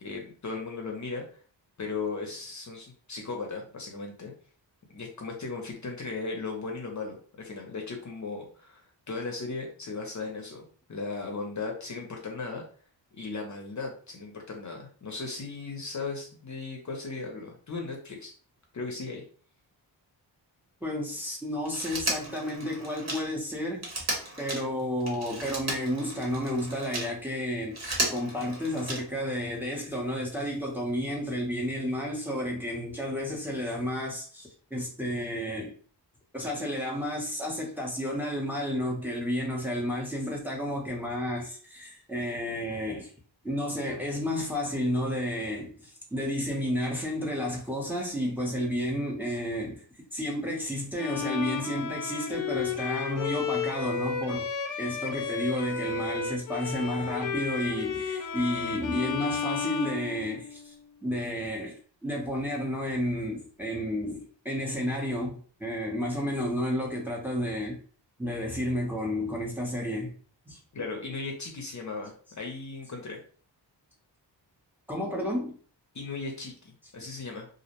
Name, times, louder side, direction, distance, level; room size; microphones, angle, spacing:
voice 1, 0.0-1.4 1.8-4.3 4.9-10.6 10.9-12.6 13.1-18.3 18.7-19.2 70.7-73.2 75.9-77.5, left 4 dB, 40° left, 0.6 m, -37 dB
voice 2, 20.8-23.8 24.4-35.7 36.3-43.1 43.4-49.8 50.1-54.5 54.8-60.7 61.0-67.8 68.2-70.1 70.5-70.6 74.9-75.5, equal, 5° right, 0.7 m, -31 dB
Telephone, 21.7-27.1 27.6-29.3 30.6-30.7, right 1 dB, 35° right, 1.0 m, -35 dB
Bowed string instrument, 51.0-60.8, left 6 dB, 85° left, 0.5 m, -33 dB
2.5 x 2.0 x 2.8 m
wide cardioid pair, 95°, 45 cm